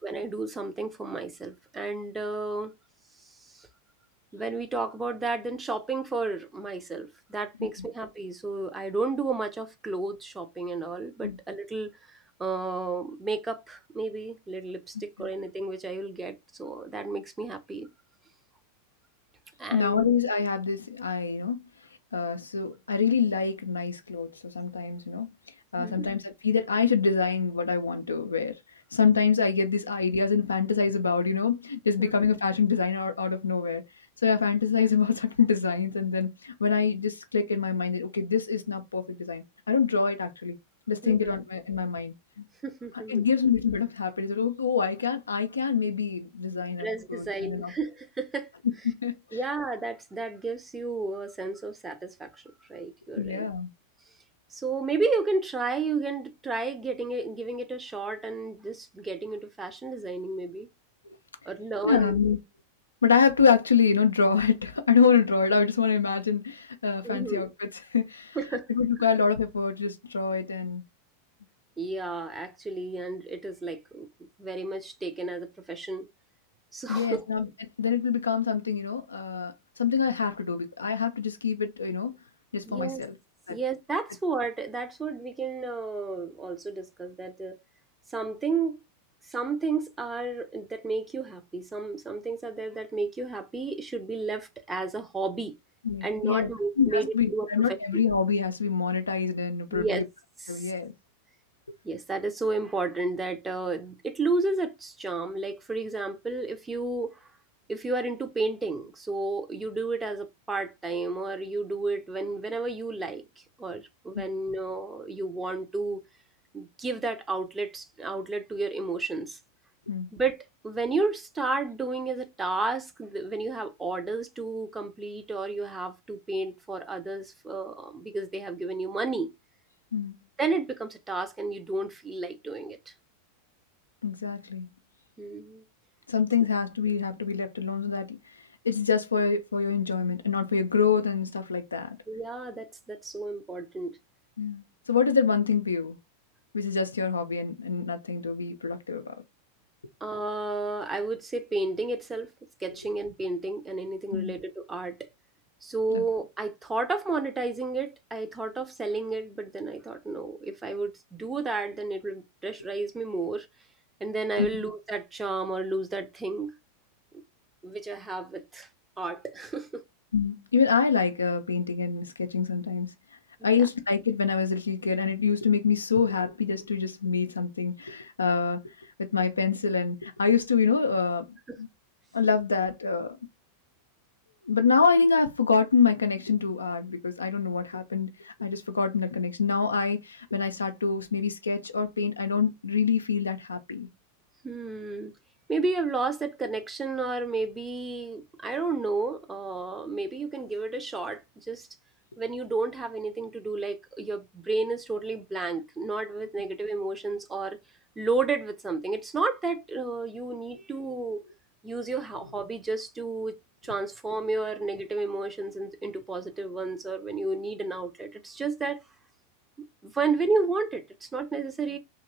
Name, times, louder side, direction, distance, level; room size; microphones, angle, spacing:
voice 1, 0.0-2.7 3.4-3.7 4.3-17.9 19.6-20.0 25.8-26.1 32.0-32.1 41.0-41.2 42.6-43.2 46.8-48.5 49.3-52.4 52.7-53.5 54.5-60.7 61.5-62.2 67.0-67.4 68.4-68.7 69.0-69.1 71.8-74.1 74.4-76.1 76.7-77.2 82.7-83.0 83.5-87.6 88.1-88.8 89.3-95.5 96.0-98.0 99.7-100.0 100.4-100.7 101.8-107.2 107.7-113.2 113.6-116.0 116.5-119.4 120.1-129.3 130.4-132.9 135.2-135.6 142.1-144.0 150.0-152.3 152.6-155.0 155.6-163.5 164.0-166.5 167.1-167.2 167.6-168.7 169.0-169.8 181.5-181.6 194.4-195.1 195.5-201.7 202.2-207.6 208.0-211.2 211.6-213.3 213.6-218.8 219.8-221.8, right 3 dB, 15° right, 0.5 m, -32 dB
voice 2, 19.7-21.6 22.1-25.3 25.7-28.6 28.9-33.8 34.2-40.6 40.9-42.4 43.1-47.7 48.9-49.1 53.2-53.7 61.8-62.4 63.0-68.4 68.7-70.8 76.9-77.5 77.8-79.5 79.8-82.1 82.5-83.1 83.5-83.6 95.8-96.5 96.8-100.0 100.5-100.9 114.1-114.3 119.9-120.1 129.9-130.1 134.0-134.7 136.1-138.2 138.6-142.0 144.4-146.0 146.5-149.1 154.1-154.4 155.9-156.0 164.4-164.5 170.1-172.9 173.4-178.6 179.0-181.2 181.6-181.7 182.1-183.1 184.4-193.9 210.5-210.6, left 6 dB, 75° left, 0.4 m, -26 dB
2.9 x 2.8 x 2.6 m
figure-of-eight pair, 90°, 0 cm